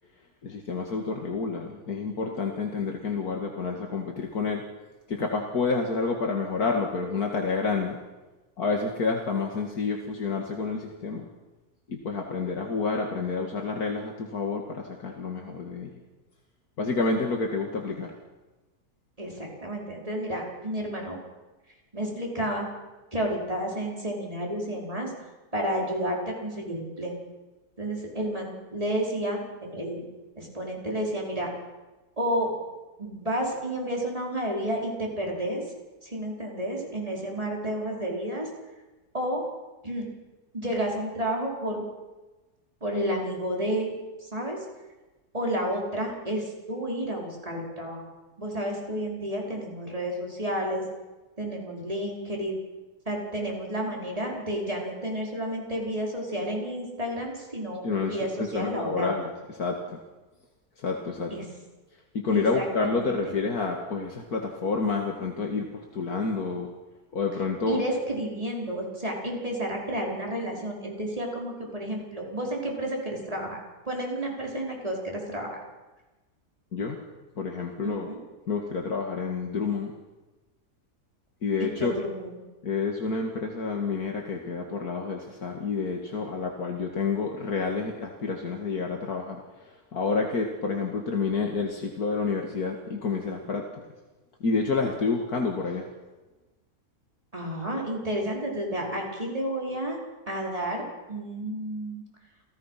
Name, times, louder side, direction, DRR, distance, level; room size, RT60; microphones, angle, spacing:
voice 1, 0.4-4.6 5.1-8.0 8.6-11.3 11.9-15.9 16.8-18.2 57.8-60.0 60.8-61.3 62.1-66.7 67.1-67.8 76.7-77.0 77.4-78.1 78.5-79.9 81.4-81.9 82.6-93.7 94.4-95.9, left 4 dB, 70° left, 1 dB, 2.5 m, -29 dB
voice 2, 19.2-21.2 21.9-22.7 23.1-25.1 25.5-27.2 27.8-30.0 30.4-31.5 32.2-32.6 33.0-35.6 36.0-38.5 39.1-39.4 39.8-40.1 40.5-41.9 42.8-43.9 44.2-44.6 45.3-48.0 48.4-50.8 51.4-52.6 53.1-57.8 58.1-59.2 61.3-61.5 62.3-63.4 67.7-73.6 73.9-75.6 77.8-78.2 81.6-82.4 97.3-100.0 100.3-102.0, right 1 dB, 20° right, -1 dB, 5.2 m, -31 dB
29.0 x 18.0 x 5.9 m, 1.2 s
omnidirectional pair, 1.7 m